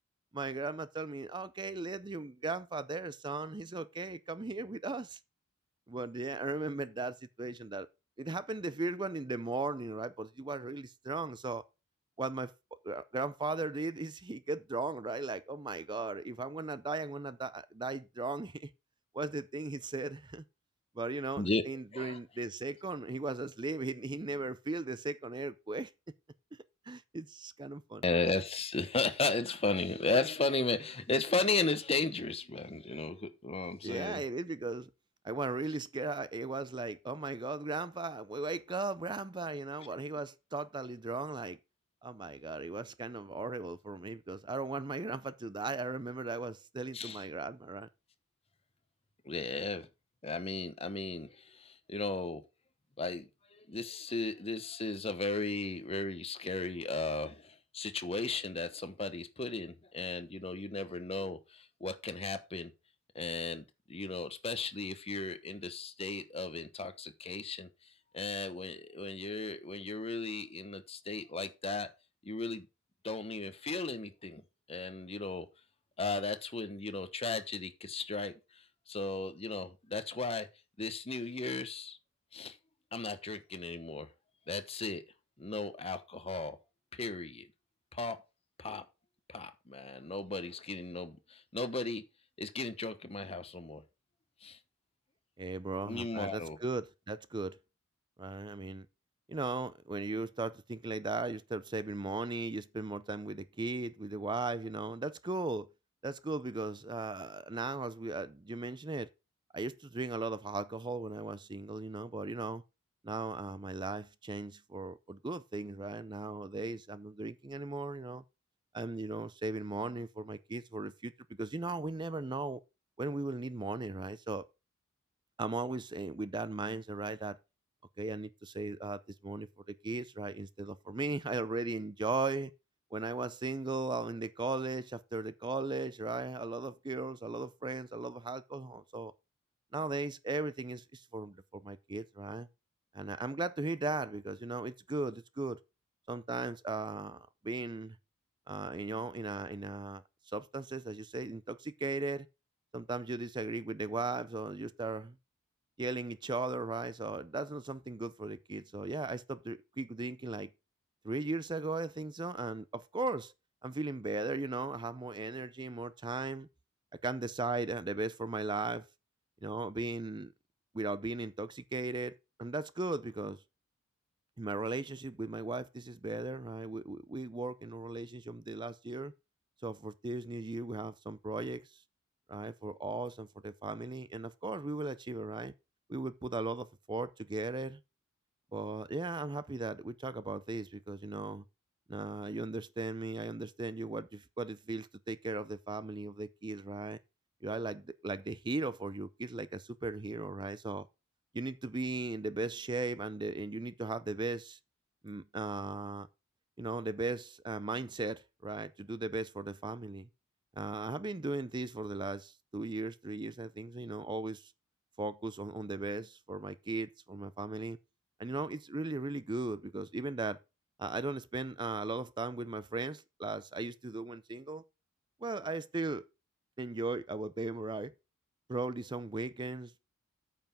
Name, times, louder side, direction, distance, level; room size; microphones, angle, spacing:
voice 1, 0.3-5.2 5.9-7.9 8.2-11.6 12.2-12.5 12.8-18.7 19.1-20.4 21.0-25.9 26.9-28.0 33.8-34.9 35.2-41.6 42.0-47.9 95.4-97.6 98.2-98.9 99.3-105.7 106.0-109.1 109.5-112.6 113.0-118.2 118.7-121.1 121.4-122.6 123.0-124.4 125.4-127.4 128.0-132.5 132.9-139.1 139.7-142.5 142.9-145.6 146.1-148.0 148.5-150.0 150.3-152.3 152.7-155.2 155.8-160.5 161.0-163.3 163.6-166.5 167.0-168.8 169.4-170.3 170.7-173.4 174.4-179.1 179.6-181.8 182.3-185.5 185.9-187.8 188.5-191.4 191.9-197.0 197.4-200.9 201.3-204.6 205.0-206.1 206.6-210.1 210.6-214.5 215.0-217.8 218.2-220.4 220.8-224.6 225.2-226.0 226.6-227.9 228.5-229.7, right 3 dB, 20° right, 0.5 m, -37 dB
voice 2, 28.0-34.2 46.9-47.2 49.2-49.9 50.2-52.4 53.0-62.7 63.1-67.7 68.1-71.9 72.2-72.7 73.0-74.4 74.7-75.5 76.0-78.3 78.9-80.5 80.8-82.0 82.3-82.6 82.9-84.1 84.5-85.0 85.4-86.6 86.9-87.5 87.9-88.2 88.6-88.8 89.3-92.0 92.4-93.8 94.4-94.6 95.9-96.6, left 3 dB, 30° left, 1.0 m, -35 dB
8.9 x 5.8 x 5.4 m
head